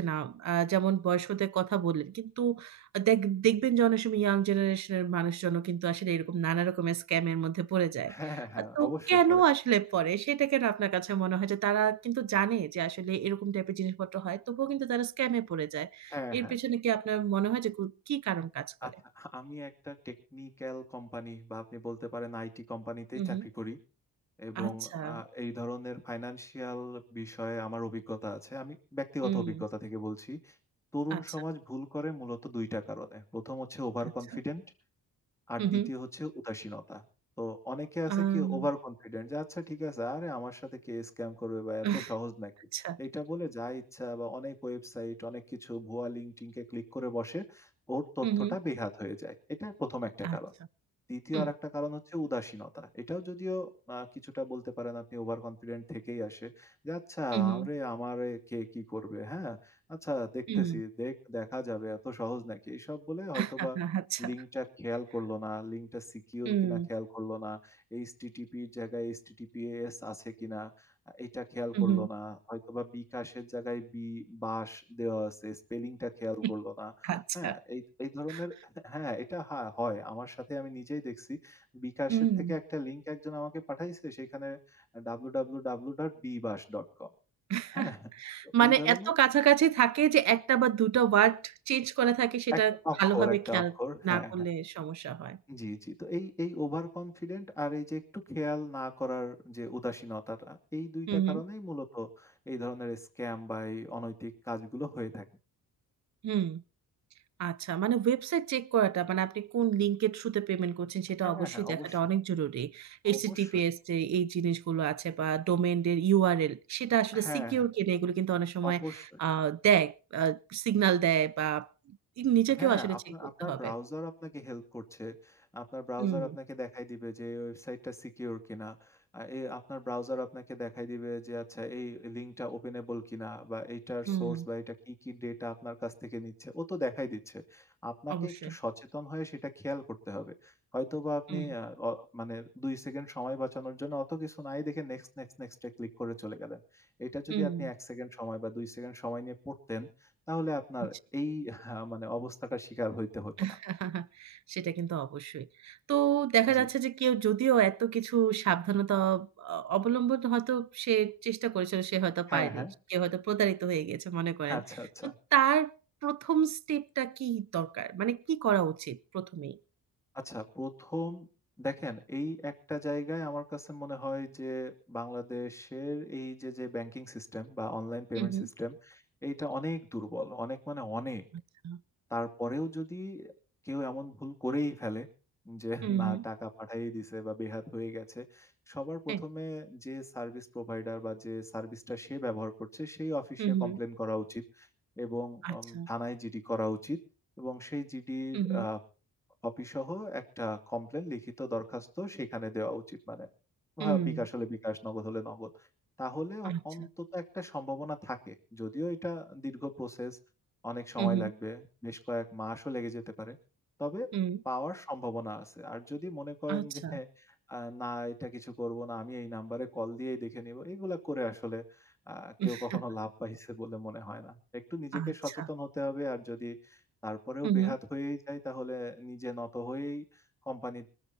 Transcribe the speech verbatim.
না। আ যেমন বয়স্কদের কথা বললেন। কিন্তু দেখ দেখবেন যে অনেক সময় ইয়াং জেনারেশন এর মানুষজনও কিন্তু আসলে এরকম নানা রকমের স্ক্যাম এর মধ্যে পড়ে যায়। হ্যাঁ, হ্যাঁ, আ হ্যাঁ। তো অবশ্যই কেন পড়ে। আসলে পড়ে? সেটা কেন আপনার কাছে মনে হয় যে তারা কিন্তু জানে যে আসলে এরকম টাইপের জিনিসপত্র হয়। তবুও কিন্তু তারা স্ক্যাম এ পড়ে যায়। হ্যাঁ, এর হ্যাঁ। পেছনে কি আপনার মনে হয় যে কু কি কারণ কাজ করে? আচ্ছা, আমি একটা টেকনিক্যাল কোম্পানি বা আপনি বলতে পারেন আইটি কোম্পানিতেই হু, হু। চাকরি করি এবং আচ্ছা। আ এই ধরনের ফাইন্যান্সিয়াল বিষয়ে আমার অভিজ্ঞতা আছে। আমি ব্যক্তিগত হুম, অভিজ্ঞতা থেকে বলছি। তরুণ আচ্ছা, সমাজ ভুল করে মূলত দুই টা কারণে। প্রথম হচ্ছে ওভার আচ্ছা। কনফিডেন্ট আর হু, হু। দ্বিতীয় হচ্ছে উদাসীনতা। তো অনেকে আ আছে কি ওভার কনফিডেন্ট যে আচ্ছা ঠিক আছে, আরে আমার সাথে কে স্ক্যাম করবে বা এত সহজ নাকি? আচ্ছা। এইটা বলে যা ইচ্ছা বা অনেক ওয়েবসাইট অনেক কিছু ভুয়া লিঙ্ক-টিঙ্কে ক্লিক করে বসে, ওর হু, হু। তথ্যটা বেহাত হয়ে যায়। এটা প্রথম একটা কারণ। আচ্ছা। দ্বিতীয় হুম, আরেকটা কারণ হচ্ছে উদাসীনতা। এটাও যদিও আ কিছুটা বলতে পারেন আপনি ওভার কনফিডেন্ট থেকেই আসে। যে আচ্ছা হু, হু। আরে আমারে কে কি করবে, হ্যাঁ? আচ্ছা হুম। দেখতেছি, দেখ দেখা যাবে এত সহজ নাকি? এসব বলে হয়তোবা আচ্ছা। লিঙ্কটা খেয়াল করল না, লিঙ্কটা সিকিউর হুম, কিনা খেয়াল করল না, এইচ টি টি পি র জায়গায় H T T P S আছে কিনা আ এটা খেয়াল হু, হু। করল না। হয়তোবা বিকাশের জায়গায় বি বাস দেওয়া আছে, স্পেলিংটা খেয়াল করল না। আচ্ছা। হ্যাঁ? এই এই ধরনের হ্যাঁ, এটা হা হয়। আমার সাথে আমি নিজেই দেখছি। বিকাশের হুম। থেকে একটা লিঙ্ক একজন আমাকে পাঠাইছে সেখানে W W W dot B বাস ডট কম হ্যাঁ? তো এই মানে এত ধরনের কাছাকাছি থাকে যে এক টা বা দুই টা ওয়ার্ড চেঞ্জ করা থাকে সেটা একটা অক্ষর, ভালোভাবে একটা খেয়াল অক্ষর না হ্যাঁ, হ্যাঁ। করলে সমস্যা হয়। জি, জি। তো এই, এই ওভার কনফিডেন্ট আর এই যে একটু খেয়াল না করার যে উদাসীনতাটা, এই দুই হু, টা হু। কারণেই মূলত এই ধরনের স্ক্যাম বা এই অনৈতিক কাজগুলো হয়ে থাকে। হুম। আচ্ছা মানে ওয়েবসাইট চেক করাটা মানে আপনি কোন লিঙ্কের থ্রুতে পেমেন্ট করছেন সেটা হ্যাঁ, অবশ্যই হ্যাঁ, দেখাটা অবশ্যই, অনেক জরুরি। অবশ্যই। H T T P S যে এই জিনিসগুলো আছে বা ডোমেইন এর ইউ আর এল সেটা আসলে হ্যাঁ, সিকিউর হ্যাঁ, কিনা এগুলো কিন্তু অনেক সময় অবশ্যই। আ দেয়, আ সিগনাল দেয় বা ই নিজেকেও হ্যাঁ, আসলে চেক আপনার করতে আপনার হবে। ব্রাউজার আপনাকে হেল্প করছে। আপনার ব্রাউজার হুম, আপনাকে দেখাই দিবে যে এই ওয়েবসাইটটা সিকিউর কিনা। আ এ আপনার ব্রাউজার আপনাকে দেখাই দিবে যে আচ্ছা এই লিঙ্কটা ওপেনেবল কিনা বা এইটার হুম, সোর্স বা এটা কি, কি ডেটা আপনার কাছ থেকে নিচ্ছে। ও তো দেখাই দিচ্ছে। আপনাকে একটু অবশ্যই। সচেতন হয়ে সেটা খেয়াল করতে হবে। হয়তোবা আপনি হুম, আ অ মানে দুই সেকেন্ড সময় বাঁচানোর জন্য অত কিছু নাই দেখে নেক্সট, নেক্সট, নেক্সট এ ক্লিক করে চলে গেলেন। এটা যদি হুম, আপনি এক সেকেন্ড সময় বা দুই সেকেন্ড সময় নিয়ে পড়তেন তাহলে আপনার জি। এই হা মানে অবস্থাটার শিকার হইতে হতো না। সেটা কিন্তু অবশ্যই। তো দেখা জি। যাচ্ছে যে কেউ যদিও এত কিছু সাবধানতা অ অবলম্বন হয়তো সে চেষ্টা করেছিল, সে হয়তো হ্যাঁ, পারেনি। হ্যাঁ। কেউ হয়তো প্রতারিত হয়ে গিয়েছে মনে করেন। আচ্ছা, তো আচ্ছা। তার প্রথম স্টেপটা কি দরকার? মানে কি করা উচিত প্রথম এই? আচ্ছা প্রথম দেখেন এই একটা জায়গায় আমার কাছে মনে হয় যে বাংলাদেশের এই যে, যে ব্যাংকিং সিস্টেম বা অনলাইন হু, পেমেন্ট হু। সিস্টেম এইটা অনেক দুর্বল। অনেক মানে অনেক। আচ্ছা। তারপরেও যদি কেউ এমন ভুল করেই ফেলে যে হু, না হু। টাকা পাঠায়েই দিছে বা বেহাত হয়ে গেছে, সবার হ্যাঁ। প্রথম এ যে সার্ভিস প্রোভাইডার বা যে সার্ভিসটা সে ব্যবহার করছে সেই হু, অফিসে হু। কমপ্লেইন করা উচিত এবং অম আচ্ছা। থানায় জিডি করা উচিত এবং সেই জিডির হু, হু। আ কপিসহ একটা কমপ্লেইন লিখিত দরখাস্ত সেখানে দেওয়া উচিত মানে হ্যাঁ, হুম। বিকাশ হলে বিকাশ, নগদ হলে নগদ। তাহলে অ আচ্ছা। অন্তত একটা সম্ভাবনা থাকে। যদিও এটা দীর্ঘ প্রসেস, অনেক হু, সময় হু। লাগবে, বেশ কয়েক মাসও লেগে যেতে পারে। তবে হুম। পাওয়ার সম্ভাবনা আছে। আর যদি মনে করেন যে আচ্ছা। আ না এটা কিছু করব না, আমি এই নাম্বারে কল দিয়েই দেখে নিব। এগুলা করে আসলে আ কেউ কখনো লাভ পাইছে বলে মনে হয় না। একটু নিজেকে আচ্ছা। সচেতন হতে হবে আর যদি তারপরেও হু, হু। বেহাত হয়েই যায় তাহলে নিজে নত হয়েই কোম্পানির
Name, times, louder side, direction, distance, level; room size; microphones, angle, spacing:
voice 1, 0.0-8.2 8.6-18.9 23.1-23.5 24.6-25.2 29.2-29.5 31.1-31.2 35.6-35.9 38.1-38.7 41.8-42.1 42.7-43.0 48.2-48.6 50.2-50.4 51.3-51.5 57.3-57.7 60.5-60.8 63.3-64.3 66.5-66.9 71.7-72.1 76.4-76.5 77.0-77.6 78.3-78.4 82.1-82.6 87.5-87.9 88.2-93.7 94.0-95.4 101.1-101.4 106.2-106.6 107.4-121.7 122.2-123.7 126.0-126.4 134.1-134.5 138.1-138.5 141.3-141.4 147.3-147.7 153.4-162.6 162.9-164.6 165.0-165.7 166.0-169.6 178.2-178.5 181.6-181.8 185.8-186.2 189.1-189.2 193.4-193.8 195.4-195.9 198.3-198.7 203.8-204.2 206.4-206.9 211.0-211.3 214.1-214.4 216.5-217.0 222.4-222.8 224.9-225.5 227.4-227.7, right 10 dB, 50° right, 0.6 m, -29 dB
voice 2, 8.1-9.4 16.1-16.5 18.8-23.8 24.4-30.6 30.9-34.6 35.5-37.0 37.4-50.5 51.1-63.8 64.2-78.5 78.8-82.2 82.5-87.1 87.7-88.0 88.6-89.1 92.5-92.6 92.8-94.3 95.5-105.3 111.2-112.0 113.0-113.5 117.1-117.6 118.6-119.2 122.6-153.5 156.5-156.7 162.3-162.7 164.5-165.2 170.1-171.3 171.6-181.2 182.1-183.3 183.6-185.1 185.5-194.7 195.0-197.0 197.4-198.8 199.4-203.3 203.8-205.7 206.0-210.2 210.6-213.4 213.8-214.1 214.4-230.9, left 1 dB, 5° left, 2.5 m, -38 dB
25.5 x 14.5 x 2.8 m
wide cardioid pair, 125°, 37 cm